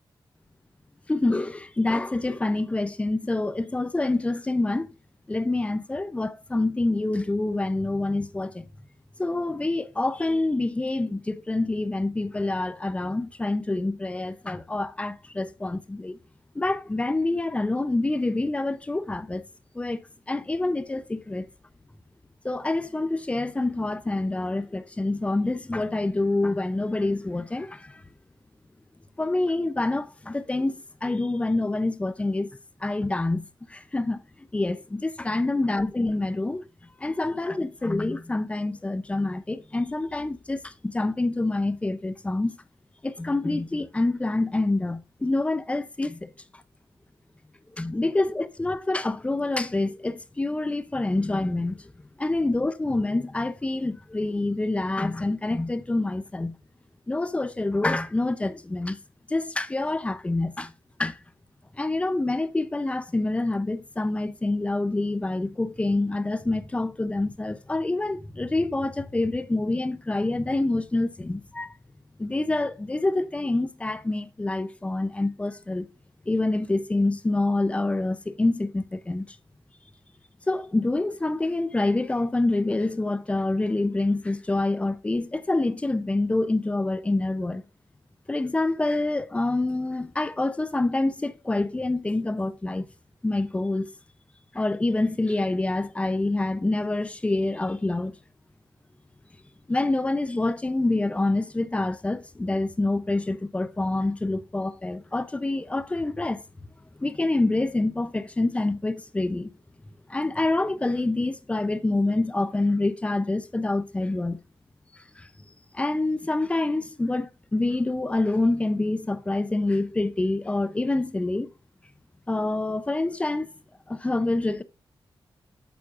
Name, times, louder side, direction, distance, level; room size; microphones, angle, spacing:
voice 1, 1.1-4.9 5.3-8.7 9.2-16.2 16.6-19.4 19.7-20.0 20.3-21.5 22.4-28.0 29.2-32.5 32.8-34.2 34.5-36.6 37.0-42.6 43.0-46.3 47.8-51.9 52.2-56.6 57.1-59.0 59.3-60.7 61.0-61.2 61.8-71.7 72.2-75.9 76.3-79.3 80.5-87.6 88.3-92.9 93.2-93.9 94.5-98.2 99.7-106.4 107.0-109.5 110.1-114.4 115.2-115.3 115.7-121.5 122.3-123.5 123.9-124.6, left 2 dB, 15° left, 0.5 m, -26 dB
8.6 x 7.0 x 2.5 m
wide cardioid pair, 150°, 9 cm